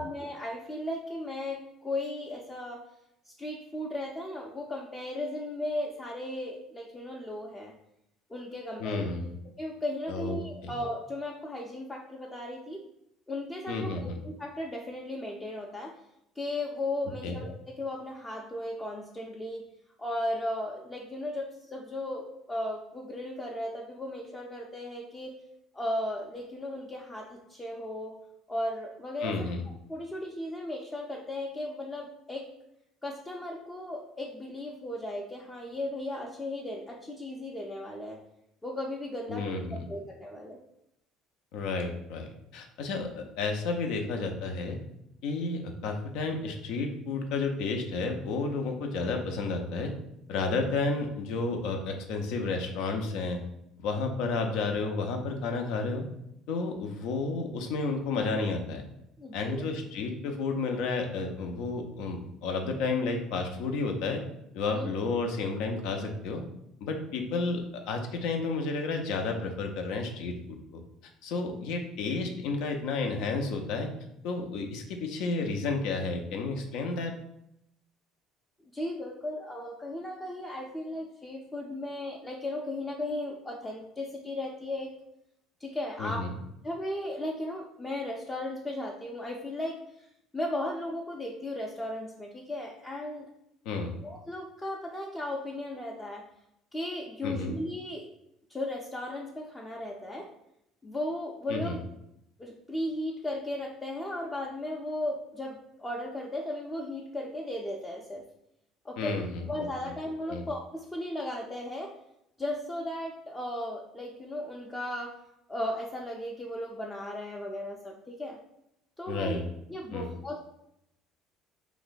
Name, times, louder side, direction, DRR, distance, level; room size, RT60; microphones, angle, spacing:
voice 1, 0.0-2.8 3.4-7.7 8.3-9.1 9.6-12.8 13.3-15.9 16.4-19.6 20.0-25.3 25.7-28.1 28.5-29.4 29.9-32.5 33.0-38.2 38.6-39.6 39.9-40.6 59.2-59.7 64.7-64.9 78.7-84.9 85.6-86.2 86.6-90.1 90.3-93.3 94.0-96.2 96.7-98.1 98.5-100.3 100.8-101.8 102.4-108.2 108.8-109.2 109.5-111.9 112.4-115.1 115.5-118.4 119.0-119.4 119.7-120.4, left 1 dB, 20° left, -2 dB, 0.4 m, -36 dB
voice 2, 8.8-9.3 10.1-10.7 13.7-14.2 17.2-17.4 29.2-29.6 39.3-39.9 41.5-44.8 45.2-49.9 50.3-53.4 53.8-56.1 56.5-58.8 59.3-64.2 64.5-66.4 66.8-70.8 71.2-73.9 74.2-77.1 86.0-86.3 93.7-93.9 97.2-97.5 101.5-101.8 109.0-109.9 110.3-110.5 119.1-119.5 119.9-120.1, left 3 dB, 75° left, 4 dB, 0.5 m, -31 dB
2.5 x 2.2 x 3.9 m, 0.80 s
supercardioid pair, 80°, 0 cm